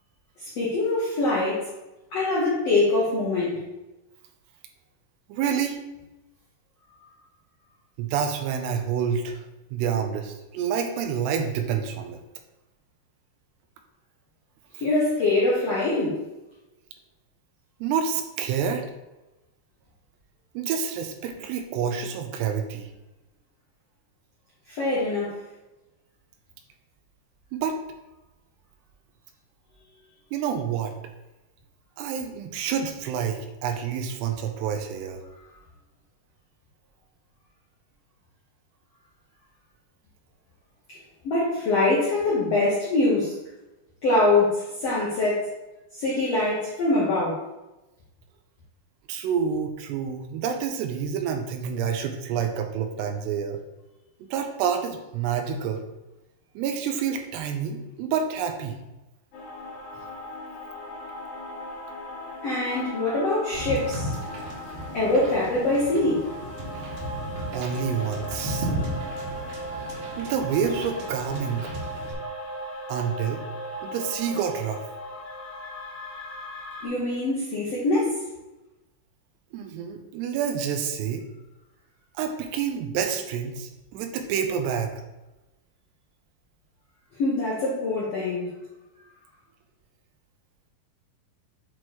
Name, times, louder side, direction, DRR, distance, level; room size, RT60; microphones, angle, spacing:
voice 1, 0.4-1.7 2.1-3.6 14.7-16.2 24.7-25.4 41.2-43.4 44.0-45.5 45.9-47.4 62.4-64.1 64.9-66.3 76.8-78.2 87.2-88.5, left 2 dB, 80° left, -6 dB, 1.4 m, -24 dB
voice 2, 5.3-5.8 8.0-9.4 9.7-12.2 17.8-18.9 20.5-22.9 27.5-27.8 30.3-30.9 32.0-35.2 49.1-53.6 54.2-55.8 56.6-58.8 67.5-68.7 70.2-71.7 72.9-73.4 73.8-74.8 79.5-81.2 82.2-85.0, right 7 dB, 85° right, 5 dB, 2.9 m, -28 dB
sound 1, 59.3-76.9, equal, 55° left, 3.0 m, -38 dB
Wind / Boat Water vehicle, 63.5-72.1, right 1 dB, 70° right, 3.0 m, -35 dB
8.1 x 4.6 x 3.0 m, 1.0 s
omnidirectional pair, 4.8 m